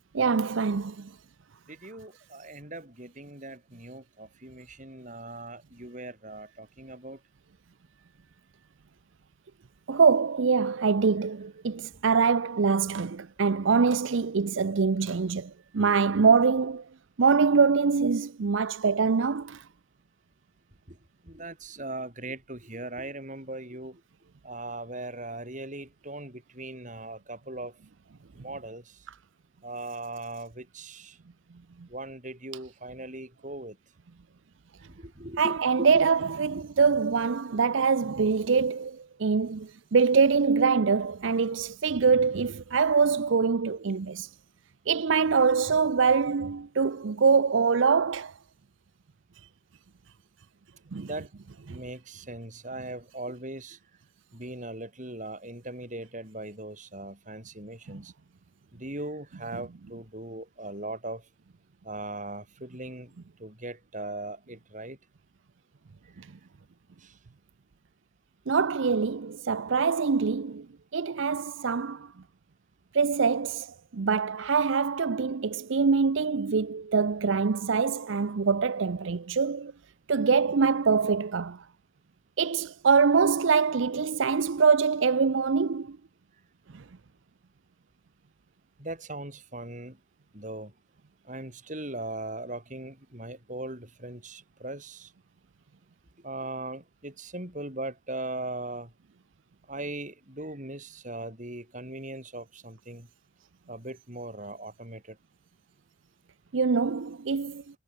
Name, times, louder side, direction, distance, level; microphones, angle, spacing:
voice 1, 0.1-1.1 9.9-16.8 17.2-19.6 35.4-44.3 44.9-48.3 50.9-51.1 51.7-51.8 68.5-70.6 70.9-72.1 72.9-79.7 80.1-81.6 82.4-86.0 106.5-107.6, right 5 dB, 70° right, 0.6 m, -24 dB
voice 2, 1.7-7.2 20.9-21.0 21.3-24.0 24.4-27.7 28.3-29.0 29.6-31.2 31.9-33.8 35.0-36.0 36.5-36.6 51.0-51.3 51.7-53.8 54.3-58.1 58.7-61.2 61.8-63.1 63.4-65.0 67.0-67.1 88.8-90.0 90.3-90.7 91.3-95.1 96.2-98.9 99.7-103.1 103.7-105.2, right 2 dB, 40° right, 7.3 m, -39 dB
head